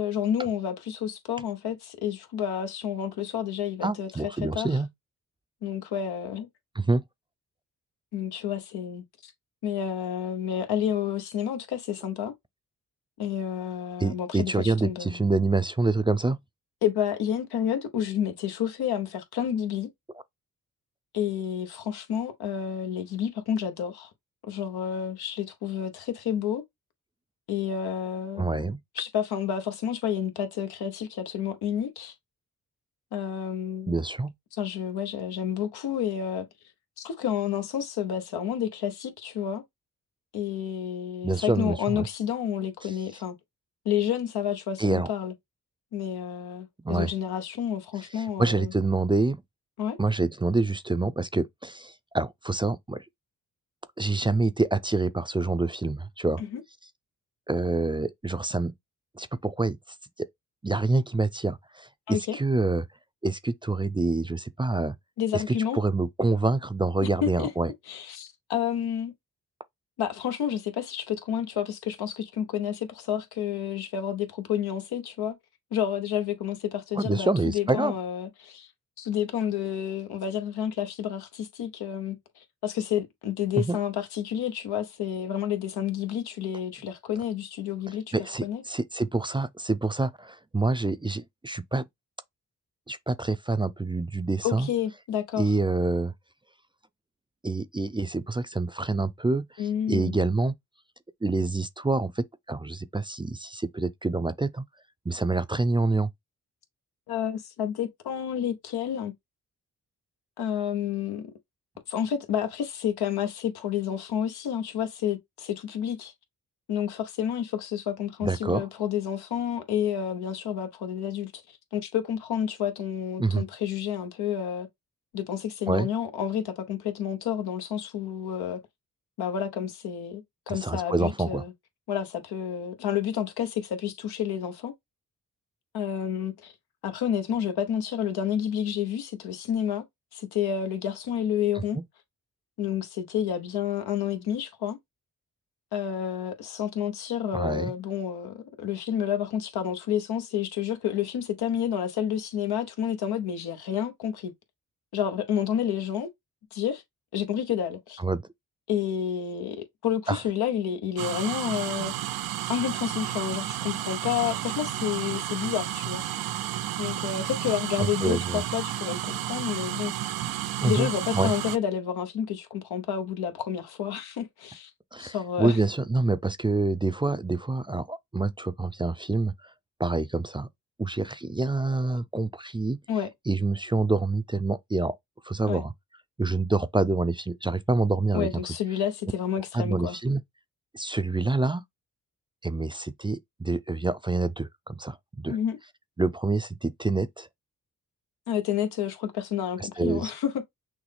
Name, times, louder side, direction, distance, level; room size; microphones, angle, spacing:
voice 1, 0.0-4.1 4.5-4.7 5.6-6.5 8.1-9.3 9.6-12.3 13.2-15.2 16.8-19.9 21.1-24.1 24.5-26.6 27.5-28.4 29.0-32.1 33.1-33.9 34.6-36.5 37.0-39.6 40.3-43.3 43.8-45.3 45.9-48.7 49.8-50.0 56.5-56.6 62.1-62.4 65.2-65.8 67.0-67.5 67.9-69.1 70.0-75.3 75.7-78.7 79.0-88.6 94.4-95.5 99.6-100.2 107.1-109.1 110.4-111.3 111.9-116.1 116.7-121.4 121.7-124.7 125.1-128.6 129.2-131.5 131.9-134.7 135.7-136.5 136.8-139.8 140.1-141.8 142.6-144.8 145.7-154.3 154.9-156.1 156.5-156.8 157.1-158.0 158.7-161.9 162.5-166.0 166.8-170.2 170.6-174.7 175.0-175.6 182.9-183.1 185.5-185.6 188.1-190.0 195.3-195.6 198.3-200.4, left 9 dB, 85° left, 0.9 m, -30 dB
voice 2, 3.8-4.9 6.8-7.0 14.0-16.4 28.4-28.8 33.9-34.3 41.2-42.1 44.8-45.1 46.8-47.1 48.0-49.4 50.0-53.1 54.0-56.4 57.5-58.8 59.2-59.8 60.2-60.3 60.6-62.9 63.2-65.0 65.3-67.7 76.9-77.9 83.6-83.8 88.1-91.8 92.9-94.7 95.4-96.1 97.4-100.6 101.2-104.7 105.1-106.1 118.2-118.6 123.2-123.4 125.7-125.9 130.5-131.4 141.7-141.9 147.3-147.7 158.0-158.3 160.1-160.2 167.8-168.4 170.6-171.3 174.9-179.5 179.8-180.5 180.8-182.8 183.3-184.9 185.2-185.7 186.2-188.5 189.5-190.2 190.7-191.6 192.4-195.4 196.0-197.3 199.6-200.1, right 3 dB, 15° right, 0.4 m, -27 dB
sound 1, 161.0-171.6, right 13 dB, 70° right, 0.5 m, -32 dB
6.2 x 2.1 x 3.4 m
supercardioid pair, 45°, 38 cm